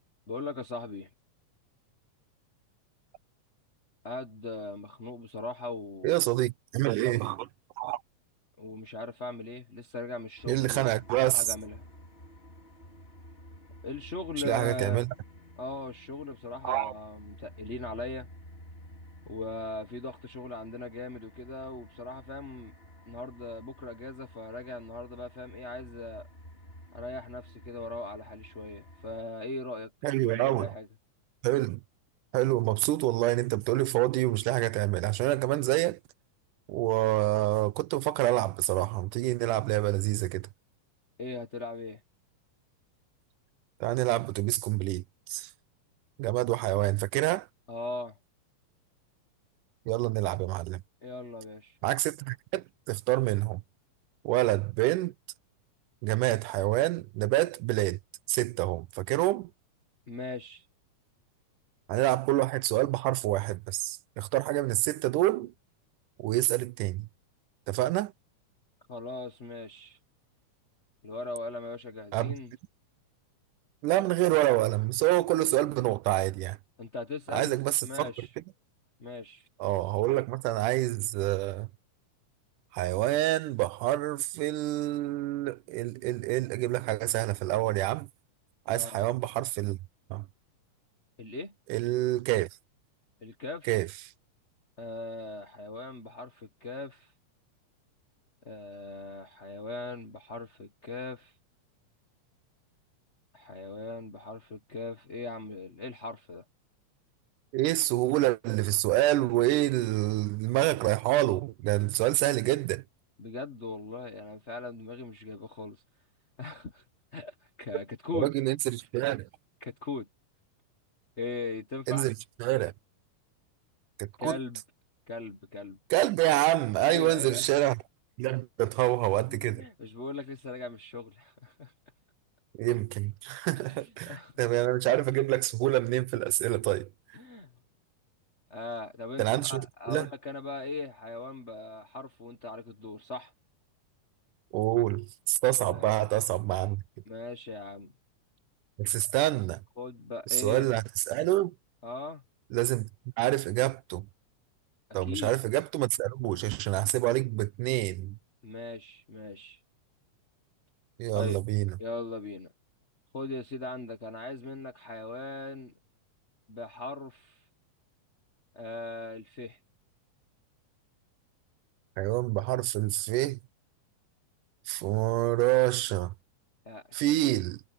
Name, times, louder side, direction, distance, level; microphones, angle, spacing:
voice 1, 0.3-1.1 4.0-6.2 8.6-11.0 11.2-11.8 13.8-15.1 15.6-18.3 19.3-22.7 23.1-26.3 26.9-29.9 30.2-30.9 41.2-42.0 47.7-48.2 51.0-51.8 60.1-60.6 68.9-70.0 71.0-72.5 76.8-77.5 77.8-78.3 79.0-79.5 88.7-89.0 91.2-91.5 93.2-93.7 94.8-97.1 98.4-101.3 103.3-106.4 113.2-115.8 116.4-116.8 117.1-118.3 119.6-120.1 121.2-122.1 124.2-124.6 125.1-125.8 126.8-127.5 129.3-131.7 133.6-134.3 137.1-137.5 138.5-143.3 145.7-145.8 147.1-147.9 149.8-150.7 151.8-152.2 155.0-155.3 158.4-159.6 161.1-161.4 161.8-162.5 163.1-165.7 166.5-167.4 168.5-169.6 176.6-177.2, left 3 dB, 80° left, 0.6 m, -39 dB
voice 2, 6.0-7.5 7.8-8.0 10.5-11.4 14.5-15.1 16.6-16.9 30.0-30.7 31.4-31.8 32.3-36.0 36.7-40.5 43.8-45.0 45.3-45.5 46.2-47.5 49.9-50.8 51.8-53.6 54.3-55.1 56.0-58.0 58.3-59.5 61.9-65.5 66.2-67.1 67.7-68.1 72.1-72.4 73.8-76.6 77.3-78.1 79.6-81.7 82.7-88.1 88.7-89.8 90.1-90.3 91.7-92.5 93.7-93.9 107.5-112.8 118.1-119.3 121.9-122.1 122.4-122.7 124.0-124.4 125.9-127.8 128.2-129.6 132.6-136.9 139.2-140.1 144.5-146.8 148.8-149.6 150.3-151.5 152.5-152.9 153.2-154.1 154.9-158.2 161.0-161.8 172.0-173.4 174.7-176.1 176.9-177.6, right 17 dB, 80° right, 2.1 m, -27 dB
sound 1, 10.4-29.2, left 1 dB, 20° left, 3.3 m, -52 dB
omnidirectional pair, 3.8 m